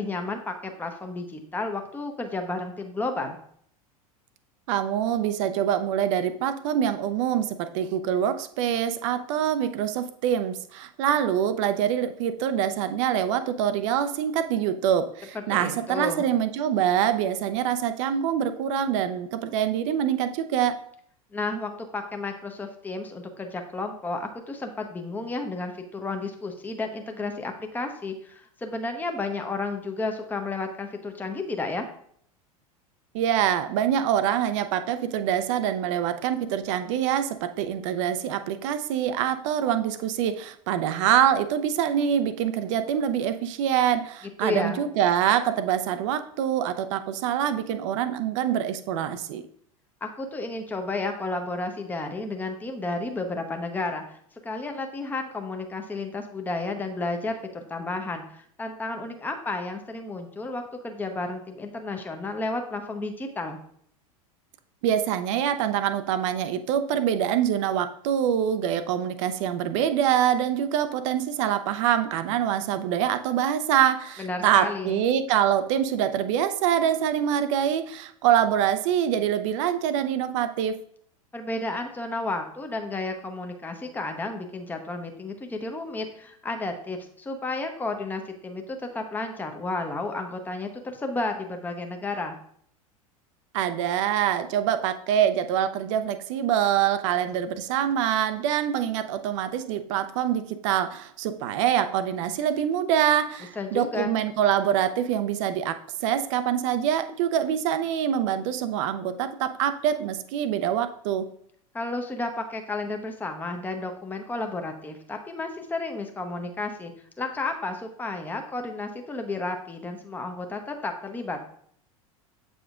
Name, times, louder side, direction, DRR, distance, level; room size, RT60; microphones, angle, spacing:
voice 1, 0.0-3.4 15.3-16.2 21.3-31.9 44.4-44.8 50.0-54.2 54.4-63.6 74.2-75.0 81.3-92.4 103.6-104.1 111.7-116.9 117.2-121.4, left 2 dB, 10° left, 4 dB, 0.7 m, -32 dB
voice 2, 4.7-20.8 33.1-49.4 64.8-80.8 93.5-111.3, right 10 dB, 60° right, 10 dB, 0.5 m, -25 dB
7.8 x 5.0 x 2.4 m, 0.65 s
hypercardioid pair, 85°, 19 cm